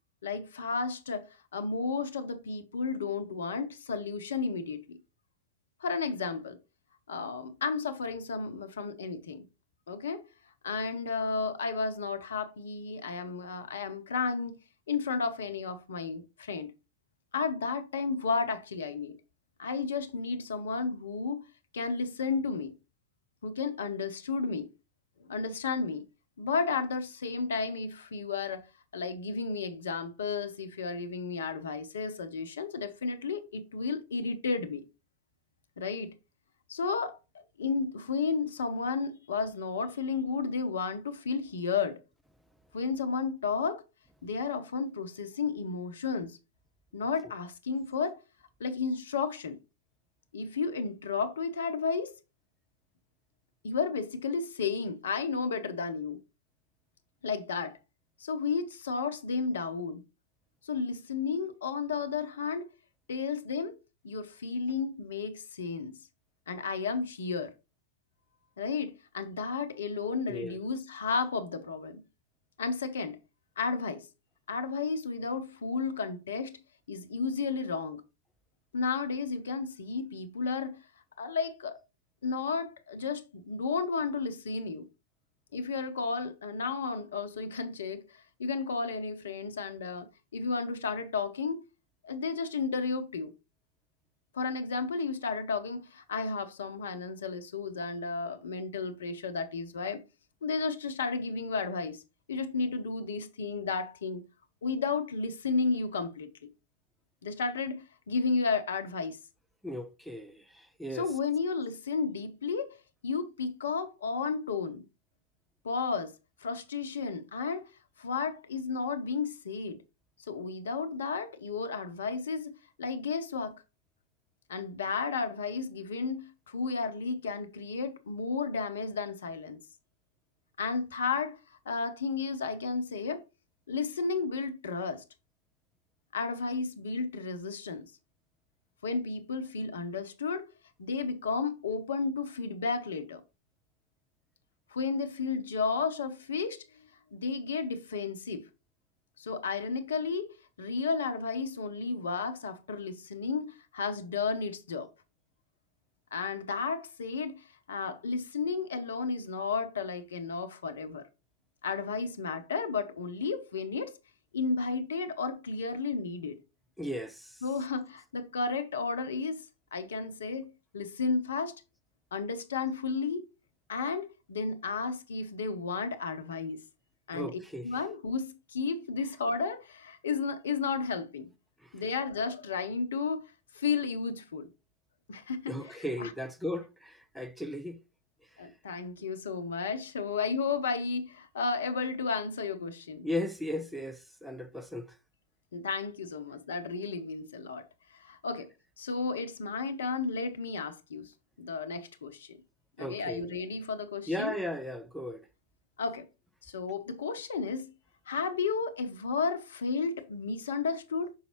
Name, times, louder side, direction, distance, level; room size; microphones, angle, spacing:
voice 1, 0.2-1.3 1.5-5.0 5.8-6.6 7.1-9.5 9.9-10.2 10.6-14.6 14.9-16.7 17.3-19.1 19.6-21.4 21.7-22.8 23.4-24.7 25.2-26.0 26.4-28.7 28.9-34.9 35.8-36.1 36.7-42.0 42.7-43.8 44.2-46.4 46.9-48.2 48.6-49.6 50.3-52.1 53.6-56.2 57.2-57.8 58.2-60.0 60.6-62.7 63.1-63.8 64.0-65.9 66.5-67.5 68.6-72.0 72.6-73.2 73.6-74.1 74.5-76.6 76.9-78.0 78.7-80.8 81.2-81.8 82.2-84.8 85.5-91.6 92.0-93.3 94.3-100.0 100.4-102.0 102.3-104.2 104.6-106.3 107.2-109.2 110.9-112.7 113.0-114.9 115.6-116.1 116.4-117.7 118.0-119.8 120.3-122.5 122.8-123.6 124.5-129.6 130.6-131.4 131.7-133.2 133.7-135.0 136.1-137.8 138.8-140.5 140.8-143.2 144.7-148.4 149.2-154.9 156.1-161.0 161.6-163.9 164.3-166.3 167.4-169.4 169.7-171.6 172.1-173.3 173.7-176.6 177.1-181.3 181.7-183.2 183.5-184.5 185.1-186.1 188.4-193.1 195.5-197.6 197.9-198.5 198.8-201.1 201.4-202.4 202.8-204.4 205.8-206.1 206.4-207.7 208.1-211.1, left 4 dB, 65° left, 0.7 m, -33 dB
voice 2, 70.3-70.6 109.6-111.1 166.8-167.3 177.1-177.7 185.5-187.8 193.0-194.9 202.8-203.4 204.1-205.2, left 1 dB, ahead, 0.5 m, -36 dB
6.4 x 5.2 x 3.0 m
figure-of-eight pair, 90°, 0 cm